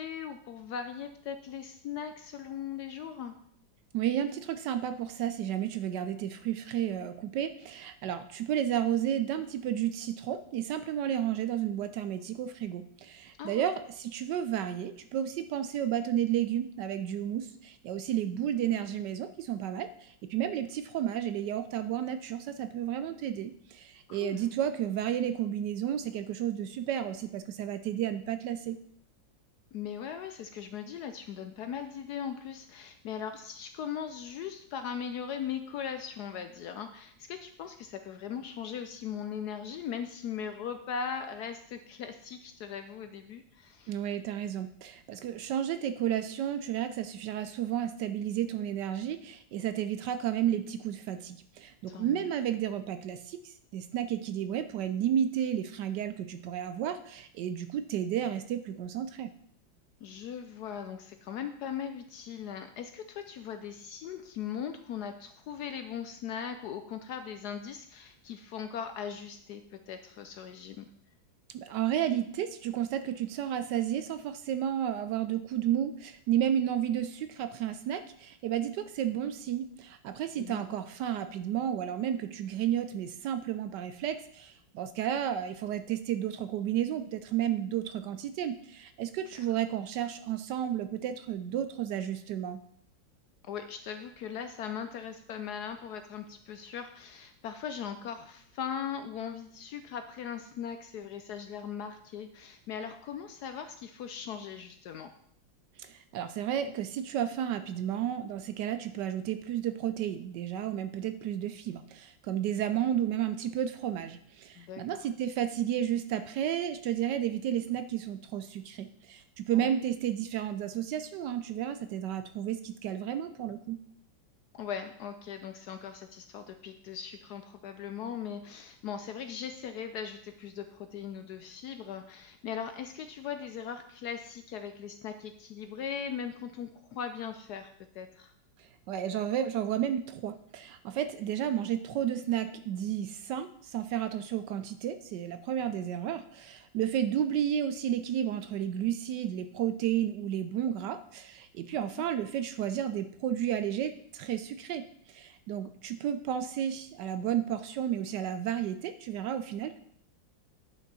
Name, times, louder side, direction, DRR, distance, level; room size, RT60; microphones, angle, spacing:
voice 1, 0.0-3.3 13.4-13.7 24.1-24.5 29.7-43.9 51.9-52.3 60.0-70.9 80.4-80.6 89.3-89.4 93.4-105.1 114.6-115.0 119.5-119.8 124.5-137.7 137.9-138.3 152.0-152.1, left 8 dB, 70° left, 8 dB, 0.9 m, -39 dB
voice 2, 3.9-28.8 43.9-59.3 71.5-92.6 105.8-123.8 138.6-159.8, right 10 dB, 75° right, 10 dB, 1.1 m, -32 dB
9.7 x 5.9 x 4.1 m, 0.66 s
omnidirectional pair, 2.1 m